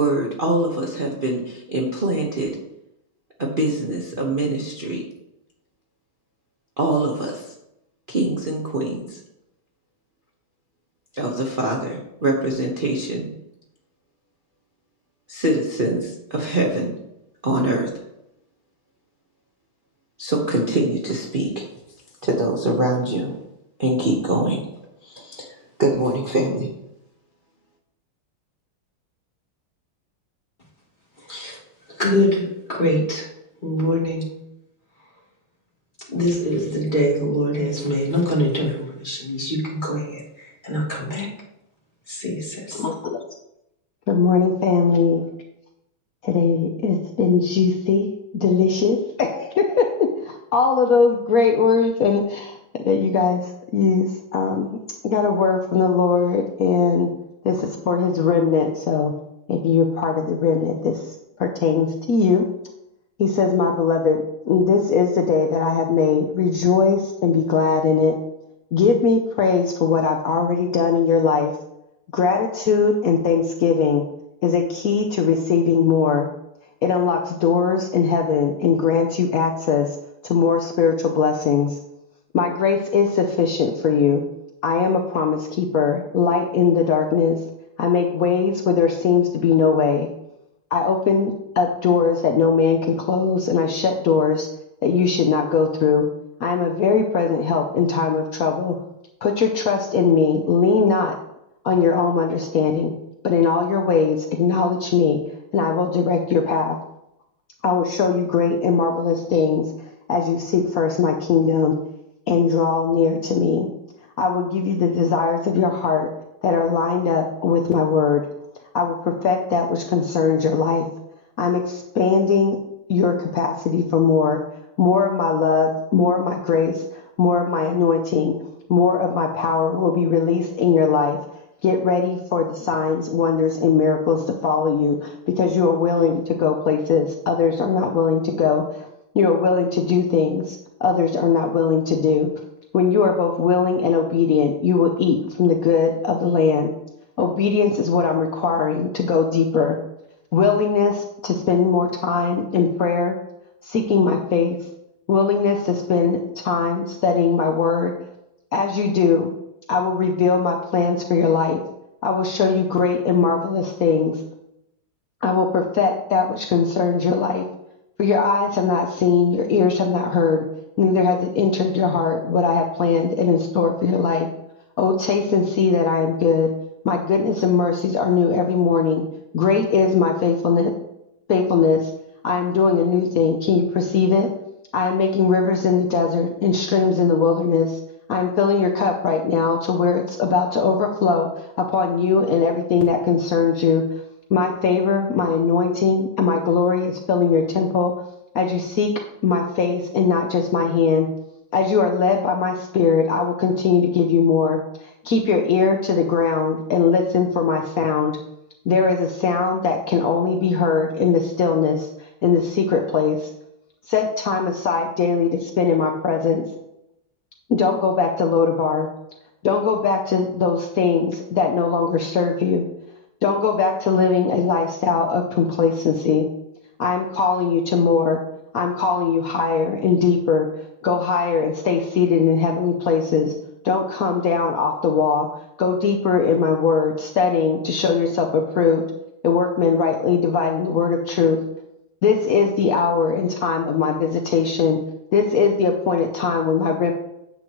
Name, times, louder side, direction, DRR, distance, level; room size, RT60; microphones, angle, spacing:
voice 1, 0.0-2.5 3.4-5.0 6.8-7.5 8.1-9.2 11.1-13.3 15.3-16.9 17.4-17.9 20.2-21.7 22.2-23.3 23.8-24.6 25.0-25.5 25.8-26.7, right 1 dB, 35° right, -1 dB, 0.9 m, -23 dB
voice 2, 31.3-31.6 32.0-33.2 33.6-34.2 36.1-41.3 42.1-42.8, left 1 dB, 20° left, -6 dB, 2.9 m, -23 dB
voice 3, 42.7-43.2 44.1-45.3 46.2-48.1 48.3-52.6 52.8-54.8 55.0-57.1 57.4-59.1 59.5-62.4 63.2-68.1 68.7-71.6 72.1-74.0 74.4-76.3 76.8-80.0 80.2-81.8 82.3-84.2 84.6-87.4 87.8-90.1 90.7-94.5 94.8-96.1 96.4-98.7 99.2-101.1 101.6-102.9 103.2-105.2 105.5-106.8 107.6-109.7 110.1-111.8 112.3-113.7 114.2-116.1 116.4-118.3 118.7-120.9 121.4-122.6 122.9-124.4 124.8-128.4 128.7-131.2 131.6-138.9 139.1-142.3 142.7-146.7 147.2-149.8 150.3-153.1 153.6-154.6 155.1-157.9 158.5-159.3 159.7-161.6 162.0-164.2 165.2-167.4 168.0-170.5 170.8-174.3 174.8-176.5 176.8-179.0 179.3-180.7 181.3-181.9 182.2-184.3 184.7-187.8 188.1-191.3 191.6-193.8 194.3-197.9 198.3-198.9 199.2-201.1 201.5-204.6 205.0-208.2 208.7-213.3 213.9-216.5 217.5-218.9 219.4-222.7 223.2-226.3 226.8-228.2 228.5-230.5 230.8-233.3 233.6-235.3 235.6-238.8 239.2-241.4 242.0-244.8 245.1-246.9, left 6 dB, 70° left, 3 dB, 0.8 m, -20 dB
9.7 x 7.8 x 3.0 m, 0.82 s
omnidirectional pair, 2.4 m